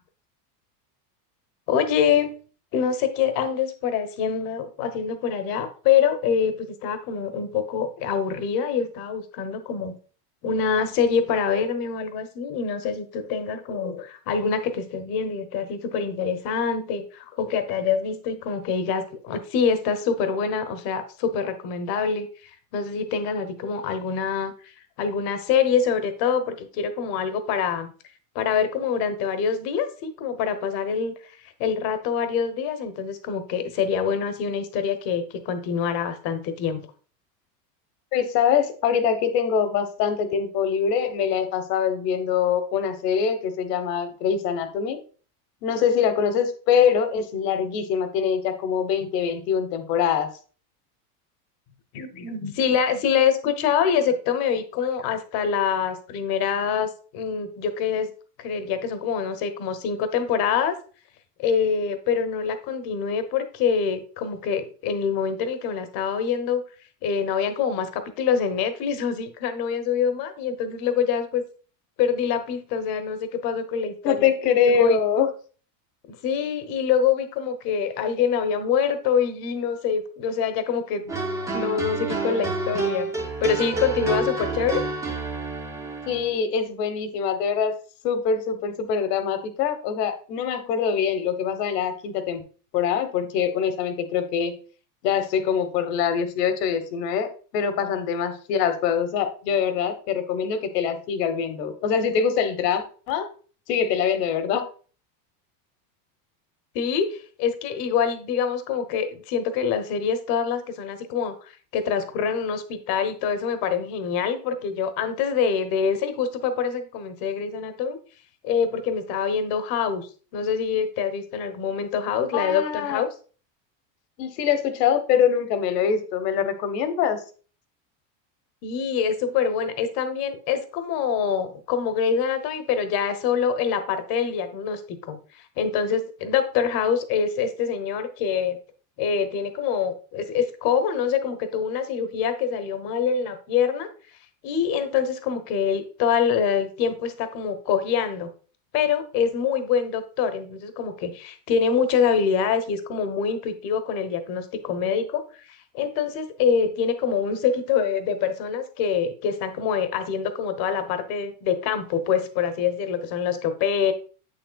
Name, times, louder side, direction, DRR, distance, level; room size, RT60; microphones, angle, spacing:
voice 1, 1.7-2.3 2.7-9.9 10.4-22.3 22.7-24.7 25.0-27.9 28.3-31.3 31.6-36.9 51.9-58.1 58.4-60.7 61.4-66.6 67.0-71.4 72.0-74.3 74.7-75.0 76.1-81.2 81.5-83.1 83.4-84.8 106.7-118.0 118.4-123.1 128.6-138.6 139.0-143.9 144.4-148.3 148.7-155.2 155.5-163.9, left 7 dB, 45° left, 9 dB, 1.1 m, -25 dB
voice 2, 38.1-45.0 45.6-50.3 74.0-75.3 86.0-87.7 88.0-92.4 92.7-94.5 95.0-103.3 103.7-104.6 122.3-123.0 124.2-127.2, left 7 dB, 75° left, 9 dB, 1.3 m, -24 dB
sound 1, 81.1-86.3, right 3 dB, 5° right, 0.6 m, -28 dB
8.0 x 6.6 x 2.3 m, 0.39 s
supercardioid pair, 145°, 49 cm